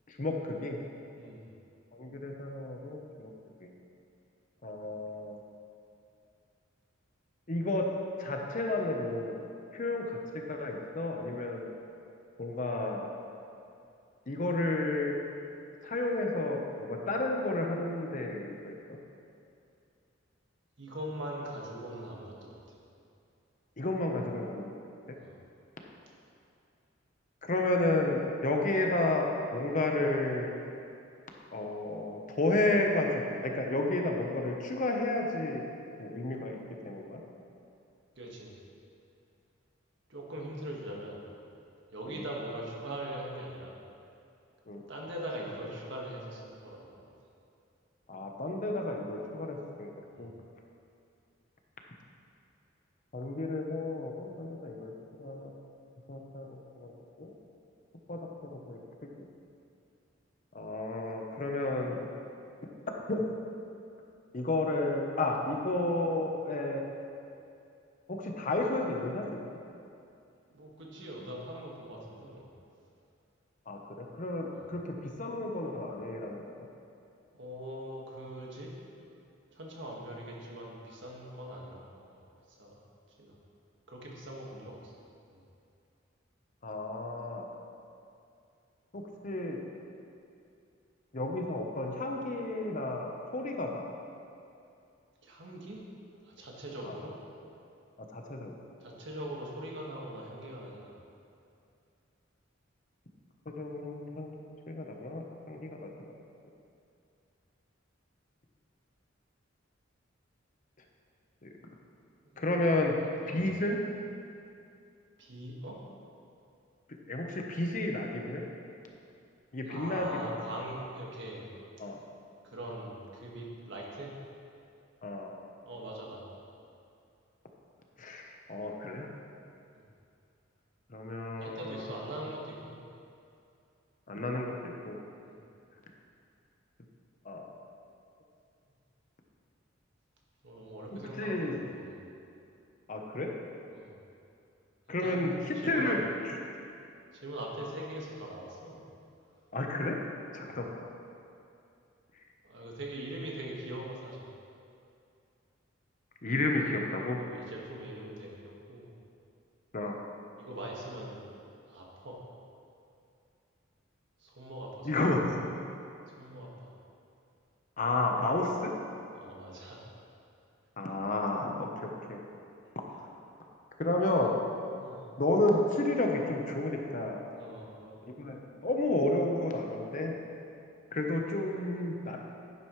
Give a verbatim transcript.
주먹 크기? 전기를 사용하고 주먹 크기. 어, 이거 자체만으로 표현 가치가 있어? 아니면 뭔가 이거를 사용해서 뭔가 다른 거를 하는데 의미가 있어? 이것만 가지고는 아무것도 못해. 이것만 가지고는 못해? 그러면은 여기에다 뭔가를 어, 더해가지고, 그러니까 여기에다 뭔가를 추가해야지 뭐 의미가 있게 되는 거야? 그렇지. 조금 힌트를 주자면 여기다 뭔가 추가를 한 게 아니라 응. 딴 데다가 이걸 추가를 해서 쓰는 거라고. 아, 딴 데다가 이걸 추가를 해서 쓰는 거고. 전기를 사용하고 딴 데다 이걸 추가해서 사용하고 손바닥으로 거의 크기. 아, 그러면 이거를 아 이거에 혹시 다이소에서 이걸 살 수 있어? 뭐 그치, 여기다 파는 거 그거 같은데 뭐. 아, 그래? 그러면 그렇게 비싼 물건도 아니라는 거야? 어, 그지? 천차만별이겠지만 비싼 건 아니야. 어, 비싸지도 그렇게 비싼 거 본 적 없어. 아, 혹시 여기서 어떤 향기나 소리가 나? 향기? 아, 자체적으로? 아, 자체적으로. 자체적으로 소리가 나거나 향기가 나진 않아. 자체적으로 향- 소리가 나거나 향기가 나지 않아. 그러면 빛은? 비, 어? 비- 혹시 빛이 나게 보여? 이게 빛나지 아, 않아? 광, 이렇게 어, 그런 금이 라이트? 어, 어, 맞아, 나. 어, 그래? 음. 날 때도 있어, 그러면 안 나는 것도 있고. 안 나는 것도 있고. 음. 아, 어, 너무 어렵게 생각한 것 혹시 같은데. 아, 그래? 어. 일단 그러면 질문 앞, 힌트를 주... 질문 앞에 세 개에서 다 나왔어. 아, 그래? 어. 잠깐만. 아, 이거 되게 이름이 되게 귀여워, 사실. 이름이 귀엽다고? 어, 이 제품의 이름이 되게 귀엽고 어. 이거 많이 쓰면 아파. 손목 아파, 손목. 이거 손목 아파. 아, 마우스? 어, 맞아. 아, 오케이, 오케이. 그러면 어, 너는 추리력이 좀 좋으니까 어. 이번에 너무 어려운 건 아닌데 그래도 좀 나,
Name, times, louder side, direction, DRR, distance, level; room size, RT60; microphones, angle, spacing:
voice 1, 0.1-0.8 1.9-3.3 3.6-3.7 4.6-5.4 7.5-7.9 8.2-9.5 9.7-11.7 12.4-13.1 14.3-15.2 15.8-19.0 23.8-24.7 27.4-30.5 31.5-35.6 36.0-36.6 36.8-37.2 42.1-42.2 44.7-44.8 48.1-49.9 50.2-50.3 53.1-54.9 55.2-55.5 56.1-56.9 57.2-57.4 58.1-58.8 59.2-59.3 60.5-62.0 63.1-63.2 64.3-66.8 68.1-69.4 73.7-76.4 86.6-87.5 88.9-89.6 91.1-93.8 96.8-96.9 98.0-98.6 103.6-104.3 104.7-105.9 111.4-111.5 112.4-113.0 113.3-113.8 117.1-118.4 119.5-120.1 121.8-122.0 125.0-125.3 128.0-129.1 130.9-132.0 134.1-135.0 137.2-137.6 140.9-141.6 142.9-143.3 144.9-146.0 149.5-150.0 150.3-150.8 156.2-157.2 159.7-160.0 164.8-165.2 167.8-168.7 170.8-172.2 173.8-174.3 175.2-177.2 178.0-180.2 180.9-182.2, left 2 dB, 40° left, 2 dB, 0.9 m, -32 dB
voice 2, 20.8-22.8 25.2-25.4 38.2-38.5 40.1-41.2 41.9-43.8 44.9-47.1 50.1-50.2 65.3-65.5 70.5-72.5 74.5-74.7 77.3-78.7 79.5-82.7 83.2-83.4 83.9-84.9 85.3-85.4 95.2-95.8 96.1-97.2 98.8-101.0 112.6-113.4 115.2-115.8 119.7-121.5 122.4-124.1 125.6-126.3 129.7-129.8 131.4-132.8 135.2-135.3 140.4-142.0 143.7-143.9 145.0-145.3 145.5-146.0 147.1-148.8 150.4-150.5 152.4-154.3 156.4-156.6 157.1-158.9 160.4-161.2 161.7-162.2 164.2-165.0 166.1-166.7 169.1-169.8 174.8-175.0 177.4-178.0, right 1 dB, 65° right, -2 dB, 1.8 m, -42 dB
11.0 x 10.0 x 3.2 m, 2.5 s
head